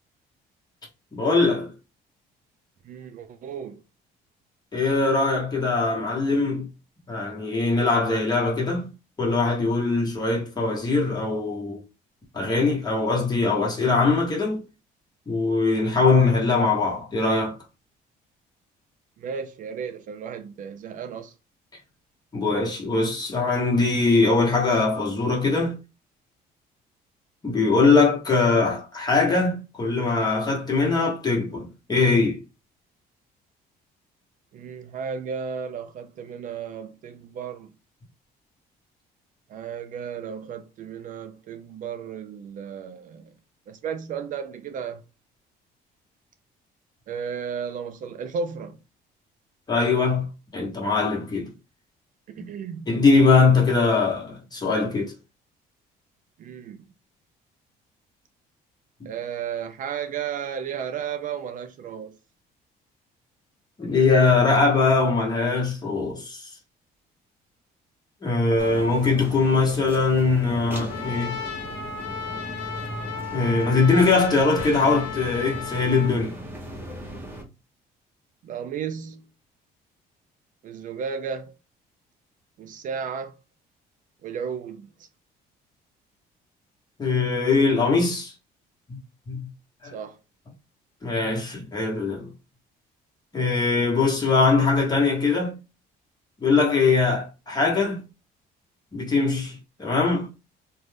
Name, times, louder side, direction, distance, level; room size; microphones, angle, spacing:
voice 1, 1.1-1.7 4.7-6.7 7.1-8.9 9.2-11.8 12.3-14.6 15.3-17.6 22.3-25.8 27.4-32.4 49.7-50.3 50.5-51.5 52.9-55.1 63.8-66.5 68.2-71.4 73.3-76.3 87.0-88.3 88.9-89.0 89.3-89.5 89.8-89.9 91.0-92.3 93.3-95.5 96.4-98.0 98.9-100.3, left 3 dB, 25° left, 1.1 m, -21 dB
voice 2, 2.8-3.8 19.2-21.3 34.5-37.7 39.5-43.3 43.7-45.0 47.1-48.8 52.3-53.0 56.4-56.8 59.1-62.2 78.4-79.3 80.6-81.6 82.6-83.3 84.2-84.9 89.9-90.2, right 7 dB, 50° right, 0.4 m, -34 dB
sound 1, 68.6-77.4, equal, 10° right, 0.8 m, -38 dB
Trumpet, 70.9-76.2, left 7 dB, 80° left, 0.8 m, -35 dB
2.5 x 2.2 x 3.3 m
cardioid pair, 110°, 17 cm